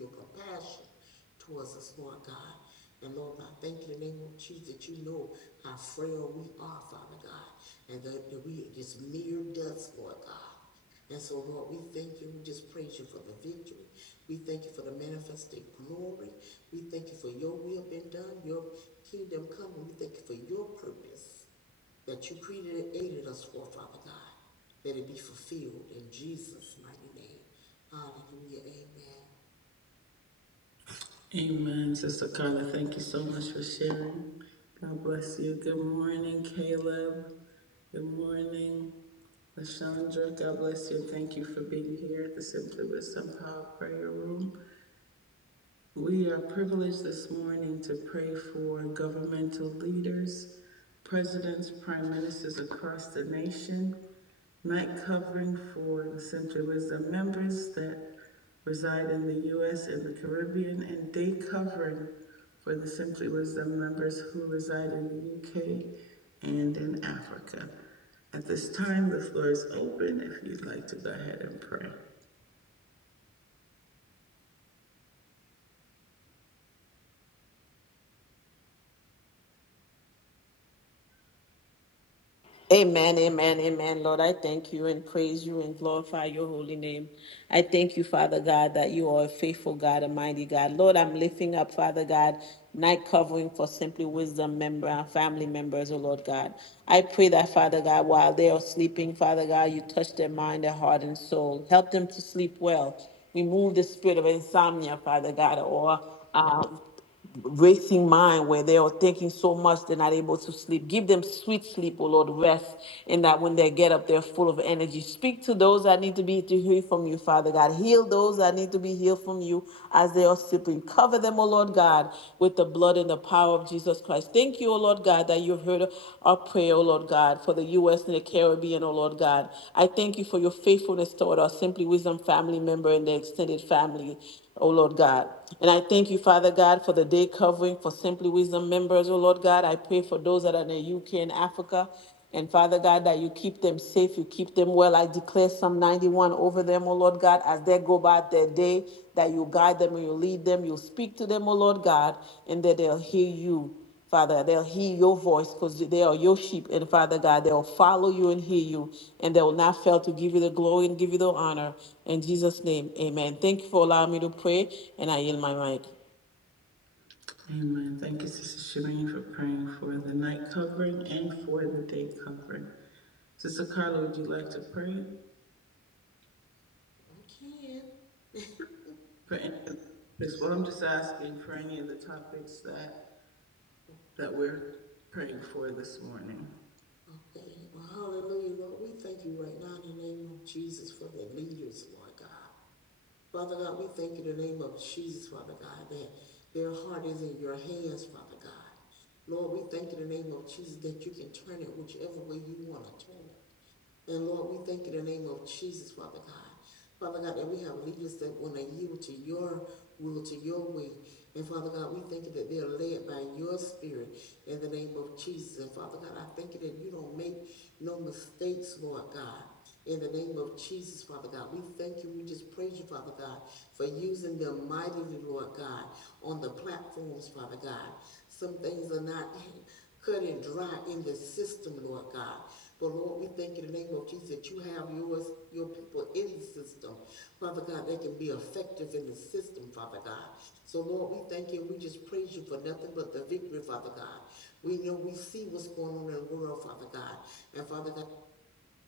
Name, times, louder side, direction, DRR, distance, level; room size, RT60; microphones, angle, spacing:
voice 1, 0.0-10.6 11.1-21.4 22.1-24.3 24.8-29.4 177.0-177.9 178.3-179.0 183.9-184.0 187.1-192.5 193.3-203.4 204.1-248.0, left 2 dB, 45° left, 5 dB, 4.7 m, -40 dB
voice 2, 30.9-34.5 34.8-37.3 37.9-38.9 39.6-44.8 46.0-53.9 54.6-58.3 58.6-62.1 62.6-66.1 66.4-67.9 68.3-71.9 167.4-172.7 173.4-175.1 179.3-179.7 180.2-182.9 184.2-184.6 185.1-186.5, right 1 dB, 70° right, 6 dB, 4.2 m, -33 dB
voice 3, 82.7-102.9 103.3-106.0 106.3-106.8 107.3-135.3 135.6-141.9 142.3-148.8 149.1-152.2 152.5-153.7 154.1-161.7 162.1-165.8, left 3 dB, 25° left, 11 dB, 0.8 m, -24 dB
29.0 x 23.0 x 6.5 m, 0.90 s
head